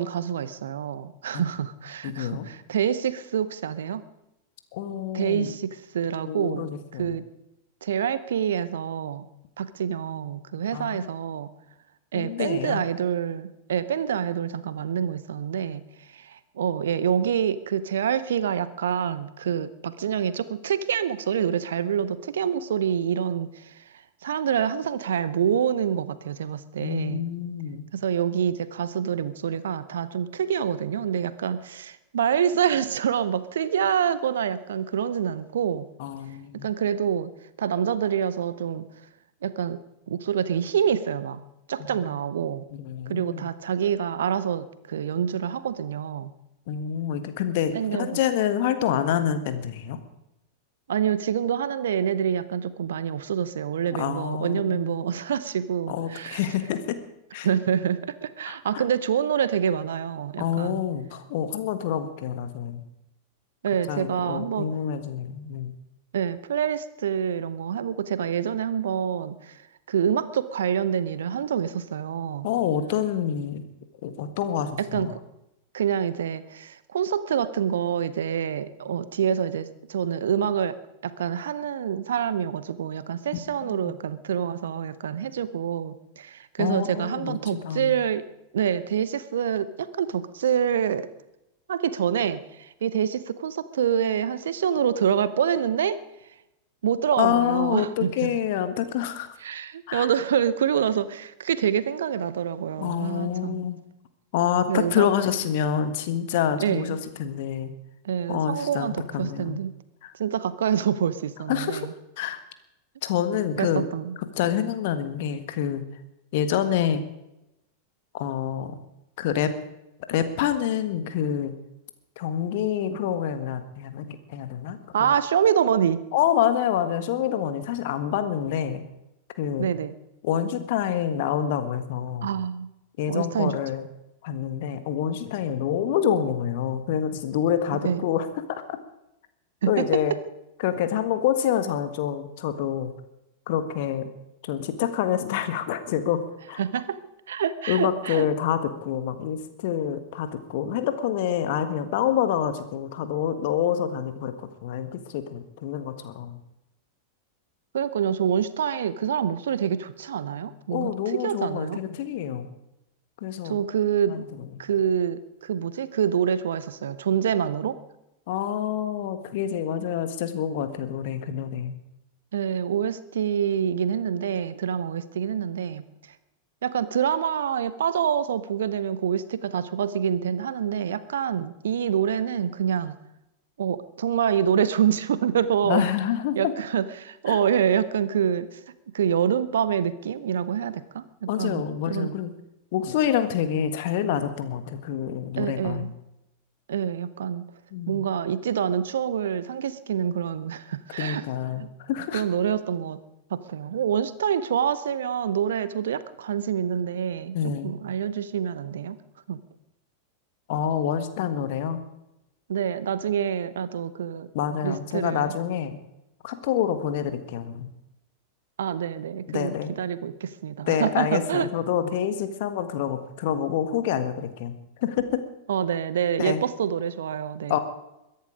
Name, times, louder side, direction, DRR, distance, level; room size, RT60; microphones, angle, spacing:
voice 1, 0.0-4.0 5.1-7.2 7.8-9.3 9.6-11.5 12.1-15.8 16.1-23.7 24.2-27.3 27.9-35.9 36.6-37.3 37.6-38.9 39.4-39.8 40.1-41.4 41.7-42.7 43.1-46.3 47.7-48.1 50.9-56.4 57.4-60.8 63.6-64.7 66.1-69.6 69.9-72.5 74.8-75.2 75.7-80.7 81.0-88.3 88.5-91.1 91.7-96.0 96.8-98.4 99.4-103.6 104.7-105.1 106.6-107.0 108.0-109.7 110.2-111.9 113.6-114.2 124.9-126.0 129.6-129.9 132.2-132.7 133.1-133.5 137.8-138.0 139.6-139.8 146.6-147.0 147.3-148.3 157.7-160.9 161.2-161.8 163.4-164.3 164.6-167.8 172.3-175.9 176.6-183.0 183.6-185.9 186.4-188.6 188.9-191.6 191.9-192.1 195.4-195.9 196.7-197.4 197.9-201.2 201.6-201.7 202.1-203.0 203.3-209.0 209.3-209.4 212.5-214.3 214.6-215.3 218.6-221.5 225.5-227.6, right 8 dB, 65° right, 16 dB, 0.8 m, -26 dB
voice 2, 2.0-2.5 4.7-5.5 6.2-7.2 10.7-11.1 12.1-12.8 26.8-27.9 36.0-36.7 41.9-42.2 42.7-43.5 46.7-50.0 53.9-55.0 55.9-57.0 57.3-57.5 58.5-58.8 60.4-62.8 63.9-65.7 72.4-73.6 74.0-75.1 83.6-83.9 86.6-87.4 87.6-88.0 97.2-99.4 99.9-100.1 102.8-103.8 104.3-107.7 108.3-109.6 110.0-110.1 111.5-111.8 112.2-112.4 113.0-113.9 114.4-115.8 116.3-117.0 118.1-118.8 119.2-119.5 120.1-121.5 122.2-125.1 126.1-128.8 129.4-129.7 130.2-132.3 133.0-133.8 134.2-138.8 139.7-140.1 140.6-142.9 143.5-144.1 144.4-146.2 146.5-146.6 147.7-156.4 160.7-162.5 163.2-163.6 164.1-164.6 168.3-171.8 185.6-186.5 187.3-187.4 191.3-192.3 192.7-195.9 197.7-198.0 201.0-202.2 207.3-207.7 210.5-211.8 214.3-215.8 216.2-217.7 219.3-219.7 220.7-225.2 226.2-226.4 227.5-227.6, left 9 dB, 50° left, 10 dB, 1.6 m, -27 dB
22.0 x 10.5 x 5.0 m, 0.90 s
figure-of-eight pair, 90°, 0 cm